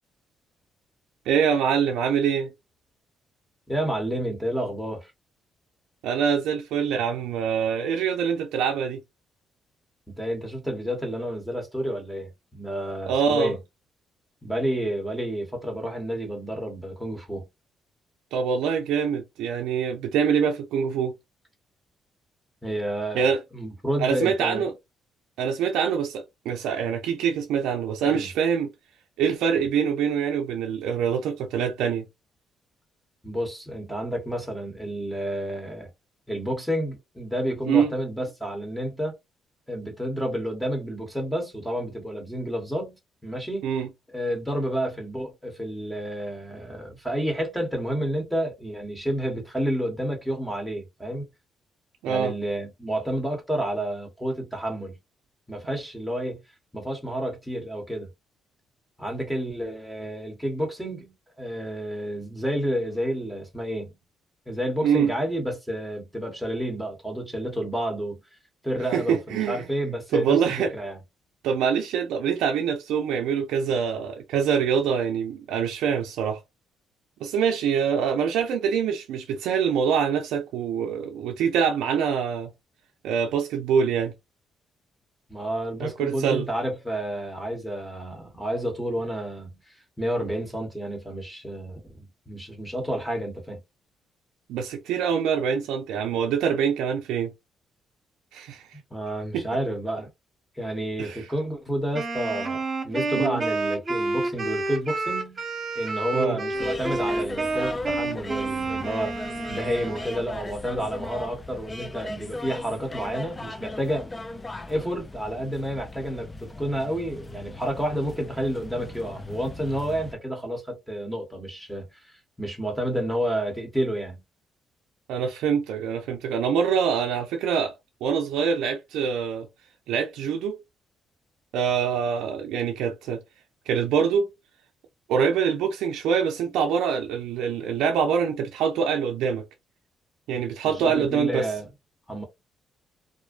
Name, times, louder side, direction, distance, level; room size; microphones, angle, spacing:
voice 1, 1.3-2.5 6.0-9.0 13.1-13.5 18.3-21.1 23.1-23.4 24.0-24.7 25.4-28.7 29.2-32.1 37.7-37.9 43.6-43.9 52.0-52.3 64.8-65.1 68.9-69.6 70.1-70.7 71.4-76.4 77.2-82.5 83.0-84.1 85.8-86.5 94.5-97.3 98.3-98.8 99.3-99.4 101.0-101.3 103.2-103.4 106.1-106.4 125.1-129.5 129.9-130.6 131.5-133.2 133.7-134.3 135.1-139.4 140.3-141.5, right 7 dB, 90° right, 0.4 m, -25 dB
voice 2, 3.7-5.1 10.1-13.6 14.4-17.5 22.6-24.7 28.0-28.3 33.2-35.9 36.3-39.2 39.7-42.9 43.2-43.7 44.1-51.3 52.1-55.0 55.5-56.4 56.7-58.1 59.0-61.1 61.4-63.9 64.5-68.2 68.6-71.0 85.3-93.6 98.9-100.1 100.5-105.4 105.8-109.2 109.5-114.1 114.7-124.2 140.6-141.7 142.1-142.2, equal, ahead, 1.0 m, -30 dB
Wind instrument woodwind instrument, 101.9-110.3, right 2 dB, 35° right, 0.9 m, -29 dB
sound 1, 106.5-120.1, left 2 dB, 20° left, 0.3 m, -38 dB
2.5 x 2.1 x 2.4 m
cardioid pair, 90°, 0 cm